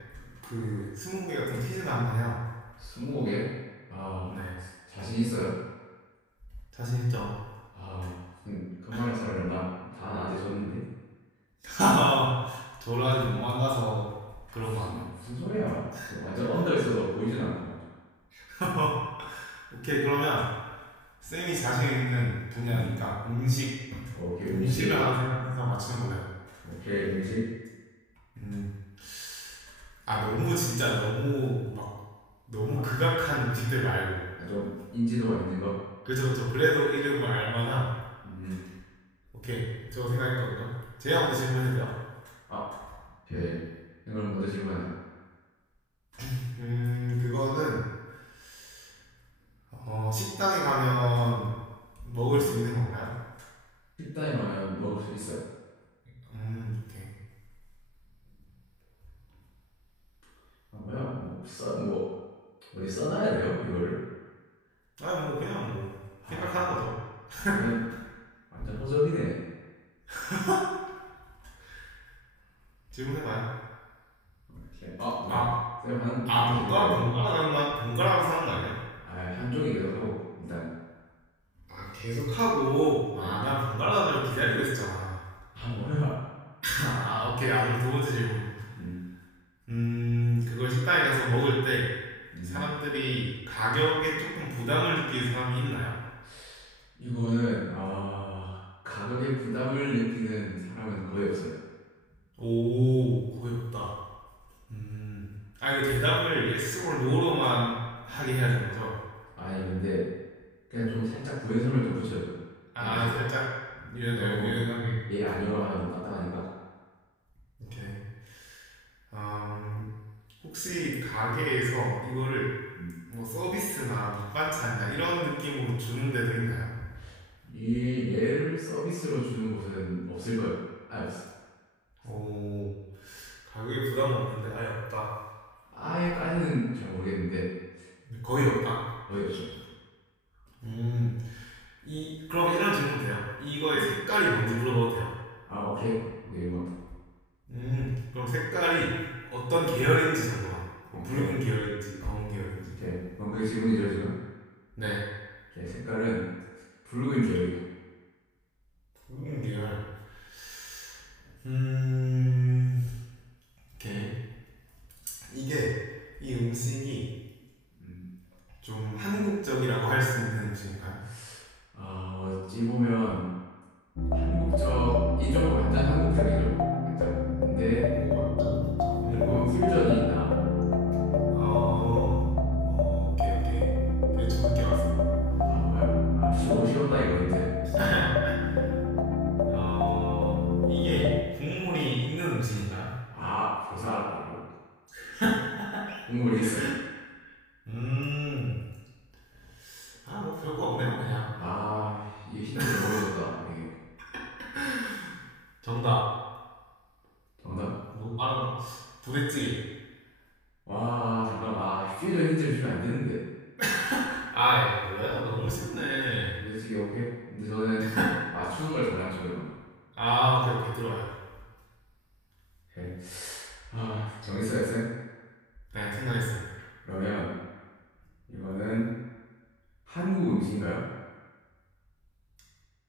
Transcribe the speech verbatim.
그 스무고개 같은 퀴즈를 한번 해요. 스무고개? 아, 네. 자신 있어요? 자신 있죠. 아, 금방에 차를 나다 나한테 줬는데. 저를 아직 못 만나서 그런 거 아니야? 무슨 소리야? 완전 언더 있어서 보이진 않아. 오케이, 그러면 쌤이 자신 있는 분야니까 음식. 오케이, 음식을 하나 생각해서 맞추는 거예요. 오케이, 음식. 음. 아, 너무 진짜 너무 막 너무 극악한 음식들 말고 좀 인지도가 있는 거? 그죠, 그죠. 그래도 이름을 알만한. 음. 오케이, 저거 생각했거든요. 제가 먼저 질문해요. 아, 오케이. 이걸 먼저 질문해요. 음, 그거는 어, 식당에 가면 먹을 수 있는 건가요? 식당에 가면 먹을 수 있어요. 음, 오케이. 아, 뭐야, 뭐, 써, 뭐, 어디 써놔야 돼요, 이거를? 아니, 뭐, 그냥 뭐, 생각하는 거죠. 완전 허접이네. 질문해봐요. 오케이. 아, 아, 생각하는 아, 번갈아, 번갈아, 번갈아 사는 거 아니야? 아, 한쪽이 계속 하고, 일단. 아, 계속 하고? 아, 난 번갈아가지고 기다리고 있었잖아. 아, 뭐야? 아, 오케이. 아, 그럼 두 번째 질문. 음, 음 그걸 식당에 가서 먹을 때 음. 사람들이 가격에 조금 부담을 느끼는 사람이 있나요? 이거는, 아, 가격에 부담을 느끼는 사람은 거의 없어요. 오, 거의 없다. 음, 아, 이거 대답을 yes or no로만 하게 해야 되는 거죠? 아니, 근데 그냥 좀 살짝 부연설을 좀 붙여요. 아, 살짝 유연하게 유연하게. 예, 아니요 하면 마땅하니까. 오케이. 음, 혹시 가게에서 이거를 음. 뭐 서비스나 밑반찬이나 이런 느낌으로 주는 데도 있나요? 이 얘를 서비스로 주는 곳은 없을 거예요. 아예 없어. 오, 가격에 부담 없는데 아예 없다. 아예까지는 잘 모르겠는데 거의 없다. 거의 없죠. 음, 이 그럼 이런 질문 돼요. 이거의 색깔이 뭔지 물어봐도 돼요? 아, 오케이. 네, 뭐. 음, 그럼 색깔이 어떤 계열인지 정도. 붉은 계열인지 검은 계열인지. 오케이. 그럼 그게 질문이죠 지금? 네. 오케이. 색깔은 붉은 계열이요. 붉은 계열. 음, 오케이. 이게 이 음식이 음, 좀 한국적이라고 할 수 있는 음식인가요? 아, 어찌 보면 한국적이죠. 완전 한국적이죠. 완전. 근데 그리고 퓨전이 있다. 어, 오케이, 오케이. 대충 느껴 왔어. 아, 뭐야? 아, 쉬워 쉬웠다 이거 이제. 어, 이게 국물이 있는 음식인가요? 아, 조사. 국물이 있어요. 음, 아, 뭐 별거 없네요 그냥. 아, 이게 힌트를 모르겠다. 이게. 정답. 정답? 뭐 빠른 부대찌개. 와, 잠깐만. 아, 퓨전 힌트를 주면 안 되는데. 아, 뭐야? 너무 쉽네. 부대찌개 오케이. 근데 저는 맞추는 걸 잘안 쳐요. 아, 오케이, 오케이. 들어와요. 오케이. 아, 정했어요, 쌤? 네, 생각했어요. 그러면 이거는 한국 음식인가요?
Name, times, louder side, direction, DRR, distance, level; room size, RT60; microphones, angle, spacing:
voice 1, 0.1-2.4 4.3-4.5 6.7-7.3 8.9-9.0 11.6-14.1 14.5-15.1 15.9-16.1 18.3-20.5 21.2-24.1 24.5-26.2 28.4-28.7 29.0-29.6 30.1-31.9 32.5-34.2 36.1-37.9 39.4-39.6 39.9-40.7 41.0-41.9 46.2-47.8 48.4-48.9 49.7-51.5 52.0-53.1 56.3-57.1 65.0-65.9 66.3-67.0 67.3-67.6 68.6-68.7 70.1-70.7 71.6-71.9 72.9-73.4 75.3-75.5 76.3-78.7 81.7-85.2 86.6-88.7 89.7-91.9 92.4-95.9 102.4-103.9 104.7-105.3 105.6-107.7 108.0-108.9 110.8-110.9 112.7-113.4 113.8-114.9 117.6-118.0 118.3-118.6 119.1-119.8 120.4-122.5 123.1-126.8 132.0-132.7 133.0-135.1 138.1-138.8 140.6-145.1 147.5-150.6 151.0-152.8 154.8-155.0 159.1-159.8 160.1-161.0 161.4-162.9 163.8-164.1 165.3-165.7 166.2-167.0 168.6-171.0 177.9-179.3 181.3-182.2 182.6-183.7 184.2-184.9 187.8-188.7 189.4-192.9 194.9-196.0 196.4-196.7 197.7-198.6 199.6-201.3 202.5-203.0 204.5-205.2 205.6-206.0 207.9-209.5 213.6-216.4 217.8-218.1 220.0-221.1 225.7-226.4, equal, 35° right, -5 dB, 0.6 m, -29 dB
voice 2, 2.8-3.5 3.9-5.5 7.7-8.2 8.4-10.8 14.5-14.9 15.2-17.8 22.6-22.9 24.1-25.0 26.6-27.4 30.2-30.3 32.6-32.8 34.5-35.7 38.2-38.6 42.5-42.6 43.3-43.6 44.1-44.9 52.3-52.4 54.0-55.4 60.7-62.0 62.7-64.0 66.2-66.6 67.4-67.8 68.5-69.4 74.8-75.4 75.8-77.0 79.0-80.7 83.2-83.3 85.5-86.2 88.8-88.9 92.3-92.6 96.2-96.7 97.0-98.6 98.8-101.5 109.4-110.0 110.7-112.3 112.8-113.2 114.2-114.6 115.1-116.4 122.8-122.9 127.0-127.2 127.4-130.6 130.9-131.2 135.7-137.5 137.8-137.9 138.3-138.6 139.1-139.5 143.7-143.8 145.5-146.0 146.2-146.7 150.9-151.3 152.8-154.1 155.5-156.2 156.8-157.6 167.8-168.0 171.0-171.4 171.7-173.3 174.1-176.5 177.0-177.1 177.4-177.9 179.1-180.3 185.4-187.5 193.1-194.4 196.0-196.7 201.3-203.7 207.4-207.7 210.7-213.2 216.4-217.9 218.3-219.6 222.7-224.9 226.8-227.3 228.3-228.9 229.9-230.8, equal, 40° left, -9 dB, 0.9 m, -31 dB
sound 1, 174.0-191.2, left 3 dB, 85° left, 0.3 m, -26 dB
2.9 x 2.0 x 3.3 m, 1.3 s
head